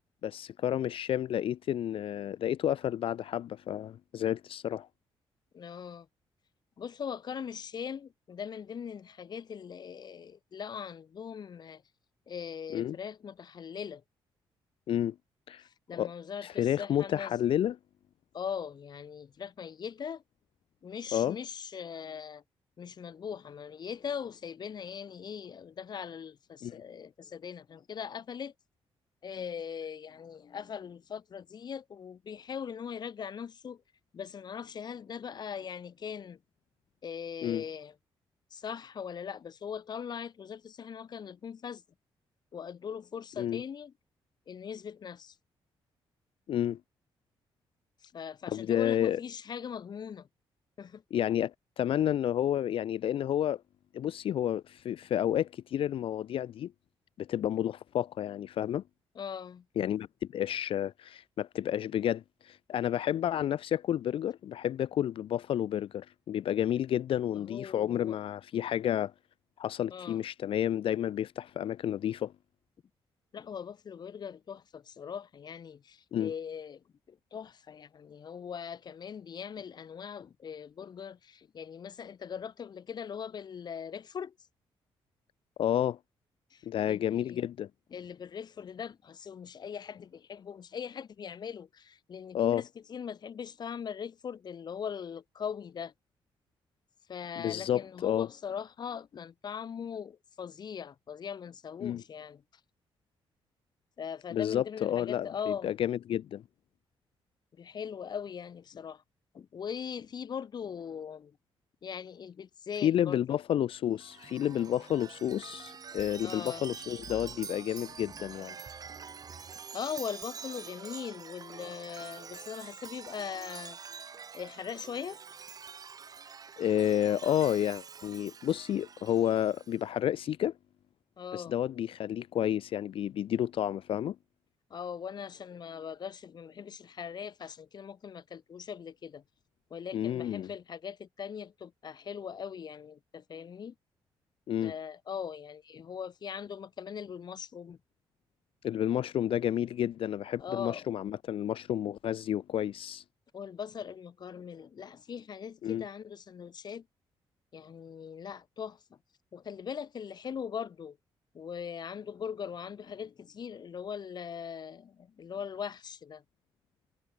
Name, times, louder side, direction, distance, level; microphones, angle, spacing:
voice 1, 0.2-4.9 12.7-13.0 14.9-15.1 15.5-15.6 16.0-16.1 16.4-17.7 21.1-21.4 26.6-26.8 37.4-37.6 43.4-43.6 46.5-46.8 48.5-49.2 51.1-53.6 53.9-56.7 57.2-58.8 59.8-60.1 60.3-69.1 69.6-72.3 76.1-76.3 85.6-86.0 86.7-87.7 92.3-92.6 97.4-98.3 101.8-102.0 104.3-105.3 105.6-106.4 112.8-118.6 126.6-130.5 131.3-134.2 139.9-140.5 144.5-144.7 148.6-153.0 155.6-155.8, left 10 dB, 65° left, 0.8 m, -30 dB
voice 2, 5.5-6.1 6.8-11.8 12.3-14.0 15.6-17.3 18.3-20.2 20.8-22.4 22.8-28.5 29.2-33.8 34.1-36.4 37.0-37.9 38.5-41.8 42.5-43.9 44.5-45.3 48.0-50.3 50.8-51.0 59.1-59.6 67.3-68.2 69.9-70.2 73.3-84.3 86.5-87.4 87.9-95.9 97.1-102.4 104.0-105.7 107.5-109.0 109.3-111.4 111.8-113.4 116.2-116.7 119.7-123.8 124.3-125.2 131.2-131.6 134.7-139.2 139.7-143.7 144.6-147.8 150.4-150.9 153.3-156.9 157.5-159.0 159.3-161.0 161.3-166.2, left 7 dB, 45° left, 1.4 m, -40 dB
Chime, 113.9-129.8, right 6 dB, 40° right, 4.7 m, -46 dB
cardioid pair, 125°, 10 cm